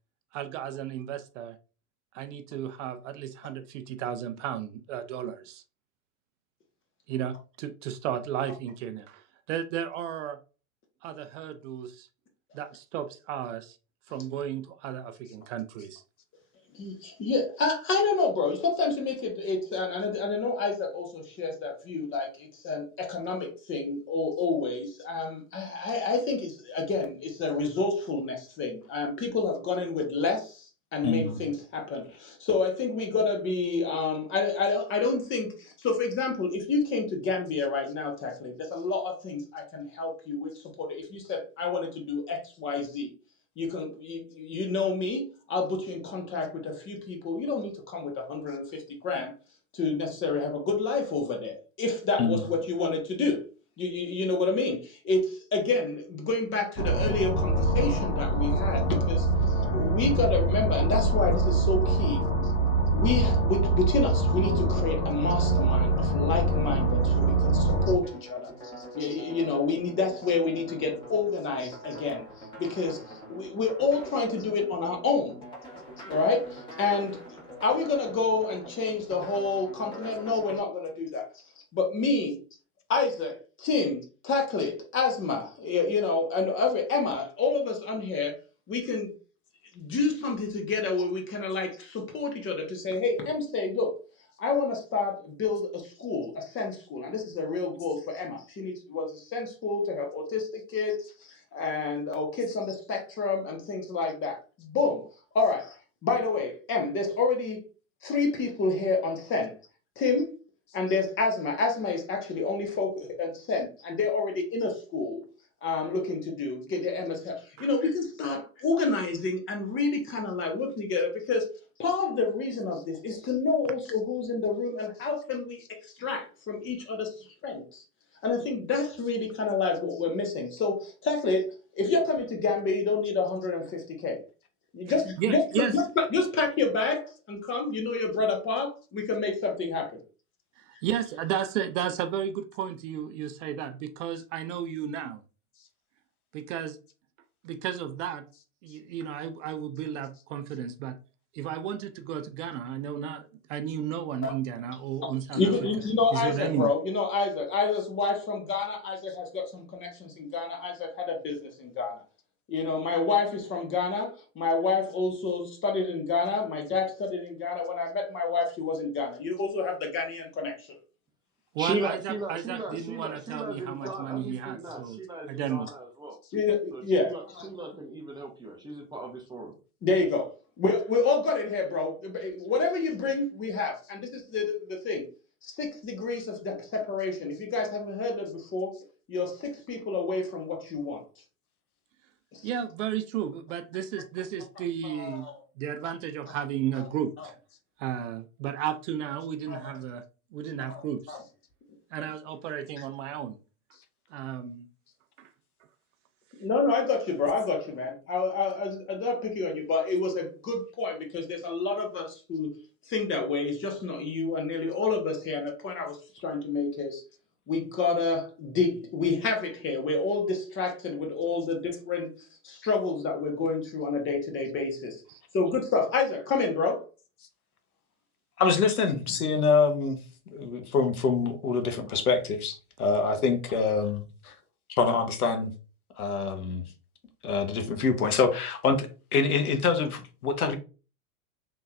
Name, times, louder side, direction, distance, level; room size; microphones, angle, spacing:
voice 1, 0.3-1.6 2.1-5.6 7.1-10.4 11.0-12.1 12.5-13.8 14.1-16.0 117.6-117.7 135.2-135.8 140.6-145.2 146.3-146.8 147.4-148.3 148.6-151.0 151.3-155.5 156.1-156.7 171.5-175.0 175.3-175.7 192.4-195.3 195.6-197.3 197.8-200.0 200.3-201.2 201.9-203.4 204.1-204.7 205.2-205.3 225.1-225.2, right 10 dB, 55° right, 0.5 m, -33 dB
voice 2, 16.7-43.1 43.6-49.3 49.7-53.4 53.8-59.3 59.7-62.3 62.9-68.5 68.9-72.3 72.6-75.4 76.0-77.2 77.6-81.3 81.6-82.4 82.9-88.3 88.7-89.1 89.7-93.9 94.4-105.1 105.3-105.7 106.0-107.6 108.0-109.5 110.0-110.3 110.7-115.2 115.6-121.5 121.8-127.1 127.4-127.8 128.2-131.4 131.7-134.2 134.7-135.4 135.7-140.0 154.2-154.3 155.3-162.0 162.5-170.7 173.8-173.9 176.3-177.5 179.8-180.3 180.6-185.0 185.4-188.7 189.1-191.0 192.3-192.4 194.8-195.3 196.7-196.8 197.2-197.3 199.5-199.7 201.1-201.2 206.4-212.6 212.9-217.0 217.5-222.1 222.4-225.0 225.3-226.8, left 4 dB, 30° left, 1.1 m, -29 dB
voice 3, 31.0-31.4 52.2-52.4 228.4-230.0 230.3-234.3 234.8-235.5 236.0-236.6 237.2-240.6, left 5 dB, 85° left, 0.8 m, -25 dB
sound 1, 56.8-68.0, right 2 dB, 55° left, 1.2 m, -24 dB
sound 2, 65.8-80.6, equal, 10° left, 1.6 m, -44 dB
voice 4, 171.5-176.2 176.7-179.6, right 2 dB, 10° right, 0.6 m, -36 dB
3.3 x 3.0 x 2.4 m
hypercardioid pair, 105°, 43 cm